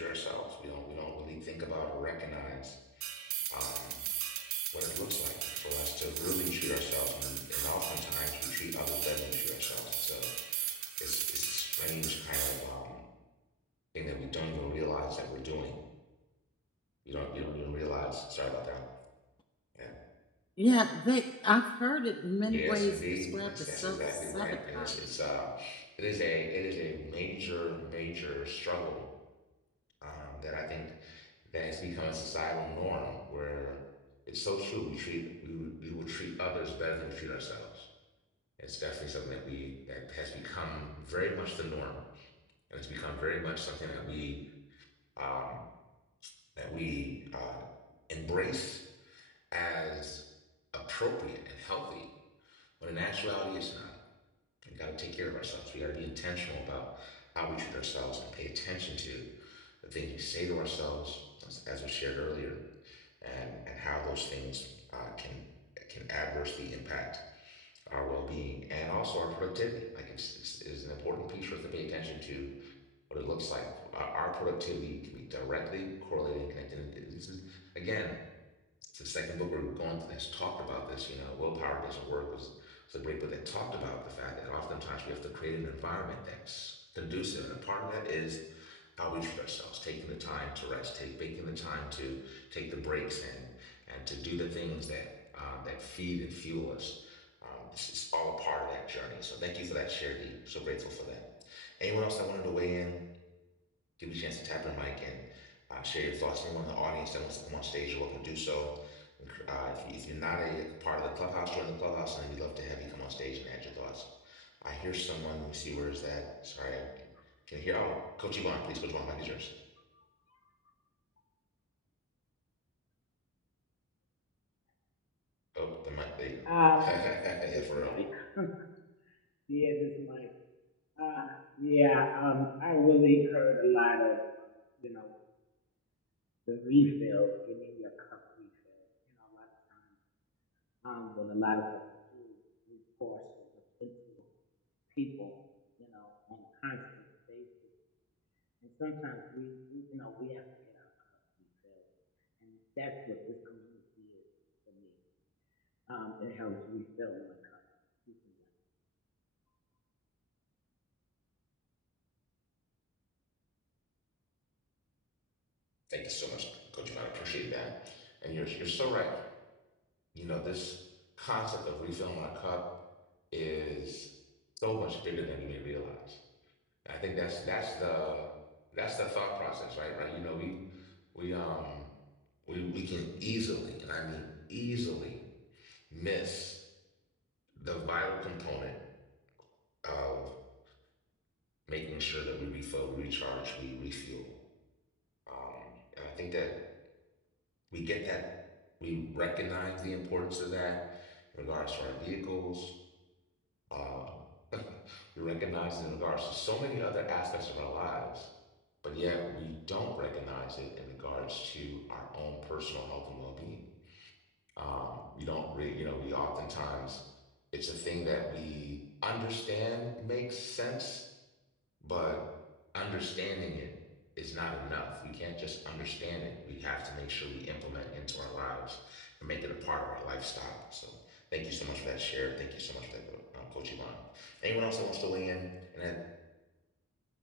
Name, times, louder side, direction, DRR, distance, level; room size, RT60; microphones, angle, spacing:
voice 1, 0.0-2.8 3.5-4.0 4.7-10.7 11.0-13.0 13.9-15.8 17.1-18.8 19.8-19.9 22.5-29.0 30.0-31.3 31.5-33.8 34.3-37.9 38.6-42.3 42.7-44.4 45.2-45.6 46.2-46.3 46.6-47.6 48.1-48.8 49.1-50.2 50.7-52.1 52.5-53.9 54.6-62.6 62.8-65.4 65.9-67.1 67.4-72.7 73.1-73.7 73.9-78.2 78.9-95.1 95.3-101.2 101.5-102.9 104.0-116.9 117.5-119.5 125.5-126.4 126.8-127.9 165.9-169.2 170.1-170.8 171.2-172.6 173.3-174.1 174.6-176.2 176.9-178.3 178.7-180.6 181.1-181.9 182.5-184.2 184.5-185.2 185.6-186.6 187.6-188.8 189.8-190.2 191.7-194.3 195.3-196.5 197.7-198.2 198.8-202.7 203.7-204.2 204.5-208.3 208.8-213.6 213.9-214.1 214.6-217.0 217.5-221.1 221.8-222.2 222.7-223.7 224.2-235.5 235.7-235.9, left 2 dB, 50° left, 6 dB, 4.5 m, -38 dB
sound 1, 3.0-12.6, right 11 dB, 70° right, 4.6 m, -37 dB
voice 2, 20.6-24.5 24.7-24.9, left 1 dB, 20° left, 5 dB, 0.9 m, -31 dB
voice 3, 126.5-126.9 127.8-128.5 129.5-130.3 131.0-134.2 134.8-135.1 136.5-137.9 139.3-139.5 140.8-141.8 142.1-142.3 143.0-143.2 143.8-143.9 145.0-145.3 145.9-146.1 146.6-146.8 147.3-147.4 148.8-150.4 152.8-153.2 154.1-154.2 155.9-157.2, left 2 dB, 75° left, 4 dB, 1.5 m, -30 dB
25.0 x 17.0 x 6.8 m, 1.1 s
head